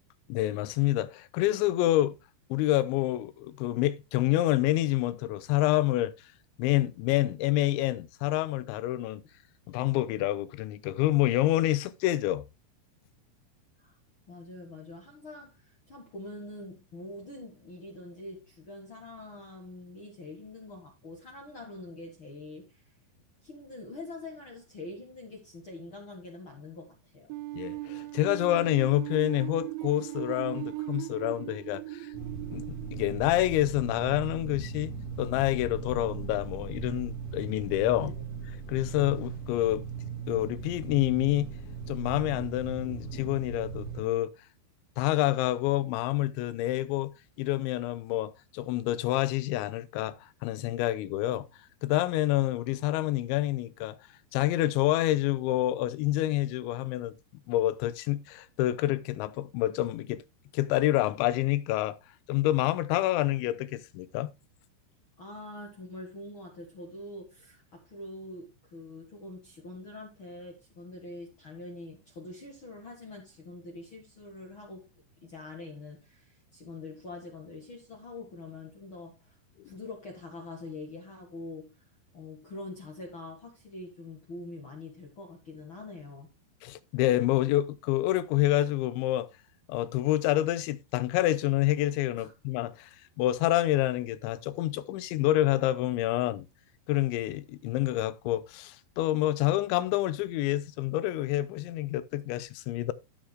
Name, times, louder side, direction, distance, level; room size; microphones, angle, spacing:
voice 1, 0.3-2.2 2.5-6.1 6.6-9.2 9.7-12.4 27.5-32.1 32.5-38.1 38.7-39.9 40.3-41.5 41.9-44.3 45.0-50.2 50.4-51.5 51.8-54.0 54.3-57.1 57.5-60.2 60.5-62.0 62.3-64.3 86.6-89.3 89.7-92.9 93.2-96.5 96.9-102.9, left 15 dB, 85° left, 3.0 m, -27 dB
voice 2, 14.3-22.8 23.4-27.3 38.0-38.2 65.2-74.9 75.2-79.4 79.6-81.8 82.1-86.3 92.2-92.3, left 2 dB, 60° left, 1.3 m, -44 dB
sound 1, 27.3-34.2, right 17 dB, 85° right, 3.1 m, -38 dB
sound 2, 32.1-44.0, right 5 dB, 40° left, 1.0 m, -38 dB
14.5 x 7.4 x 2.3 m
omnidirectional pair, 5.2 m